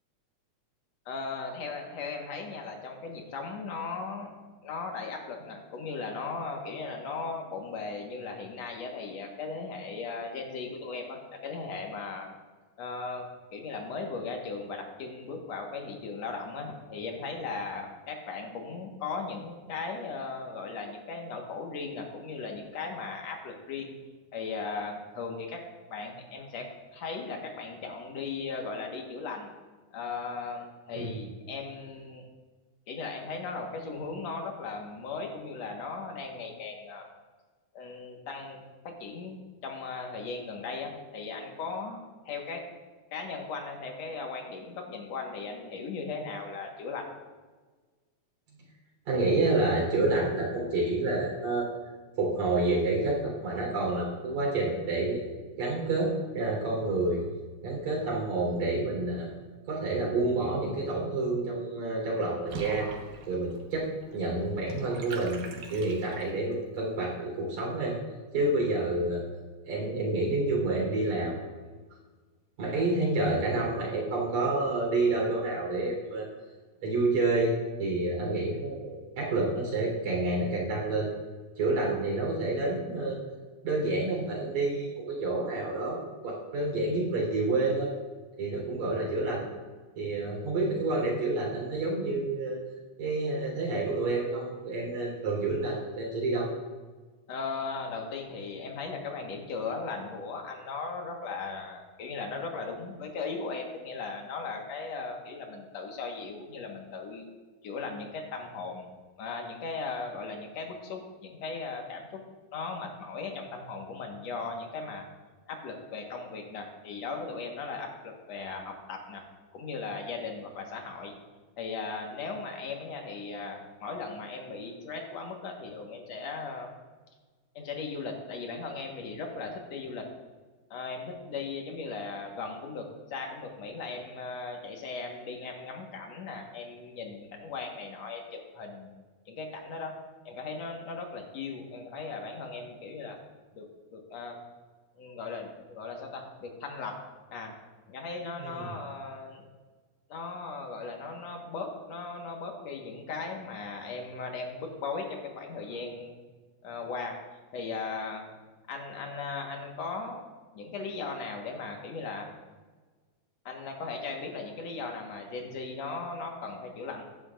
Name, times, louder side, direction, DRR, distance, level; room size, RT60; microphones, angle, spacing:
voice 1, 1.1-4.3 4.6-12.3 12.8-13.3 13.5-23.9 24.3-25.6 25.9-26.7 26.9-29.5 29.9-32.2 32.9-37.1 37.7-42.0 42.3-42.6 43.1-47.1 97.3-107.3 107.6-108.9 109.2-112.2 112.5-115.1 115.5-119.2 119.5-121.1 121.6-126.7 127.6-130.1 130.7-138.2 138.5-138.9 139.3-139.9 140.2-143.2 143.5-143.6 143.9-144.4 145.0-147.0 147.3-147.5 147.9-149.4 150.1-156.1 156.6-157.2 157.5-158.3 158.7-160.2 160.5-162.3 163.5-167.0, left 4 dB, 65° left, 2 dB, 2.5 m, -37 dB
voice 2, 49.1-51.7 52.2-55.2 55.6-57.2 57.6-59.3 59.7-62.9 63.3-68.0 68.3-69.3 69.7-71.4 72.6-76.3 76.8-77.5 77.8-81.1 81.6-83.2 83.6-87.9 88.4-89.5 90.0-92.6 93.0-96.5 148.4-148.7, right 2 dB, 70° right, -3 dB, 5.2 m, -29 dB
Water / Bathtub (filling or washing), 62.5-66.5, right 4 dB, 90° right, 2.8 m, -43 dB
16.5 x 10.5 x 2.5 m, 1.4 s
omnidirectional pair, 3.4 m